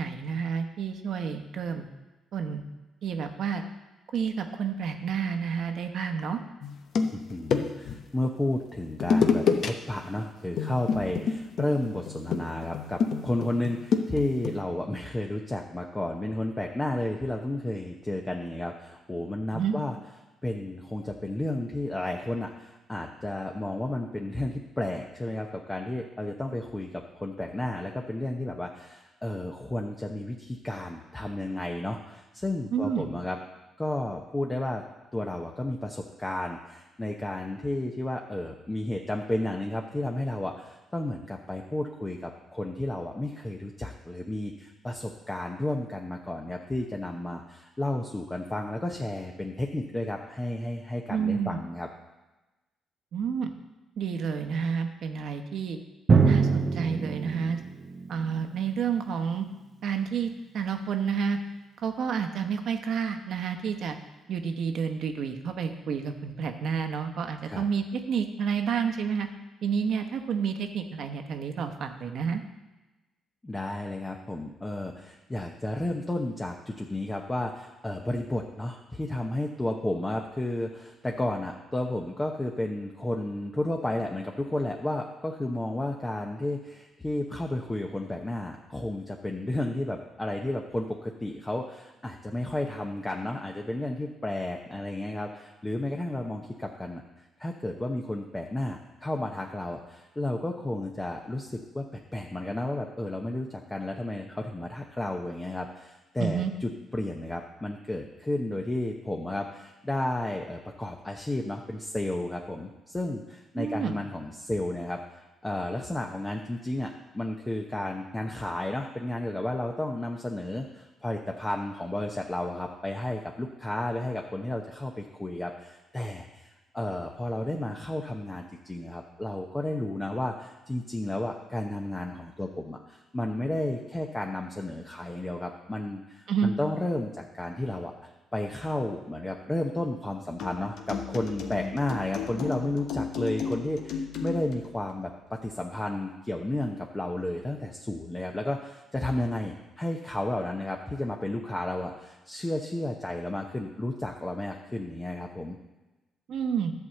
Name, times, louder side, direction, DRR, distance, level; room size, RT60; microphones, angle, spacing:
voice 1, 0.0-1.9 2.3-2.6 3.0-3.7 4.1-6.4 19.5-19.8 32.7-33.1 51.1-51.6 53.1-53.5 54.0-55.8 56.2-57.6 58.1-59.5 59.8-61.4 61.8-64.0 64.3-69.3 69.6-72.4 106.2-106.5 113.6-113.9 136.3-136.5 156.3-156.7, right 6 dB, 65° right, 6 dB, 1.0 m, -30 dB
sound 1, 6.6-8.0 9.0-9.7 10.0-10.2 10.6-14.6, left 5 dB, 65° left, 0.8 m, -27 dB
voice 2, 7.1-20.0 20.4-33.4 33.8-34.8 35.1-51.9 67.4-67.6 73.4-97.0 97.4-101.8 102.1-115.0 115.4-126.5 126.7-155.6, left 1 dB, 15° left, 1 dB, 0.8 m, -32 dB
Drum, 56.1-59.6, right 5 dB, 40° right, 0.7 m, -25 dB
sound 2, 140.4-144.7, left 6 dB, 85° left, 1.0 m, -35 dB
11.0 x 4.2 x 7.8 m, 1.1 s
cardioid pair, 90°, 0 cm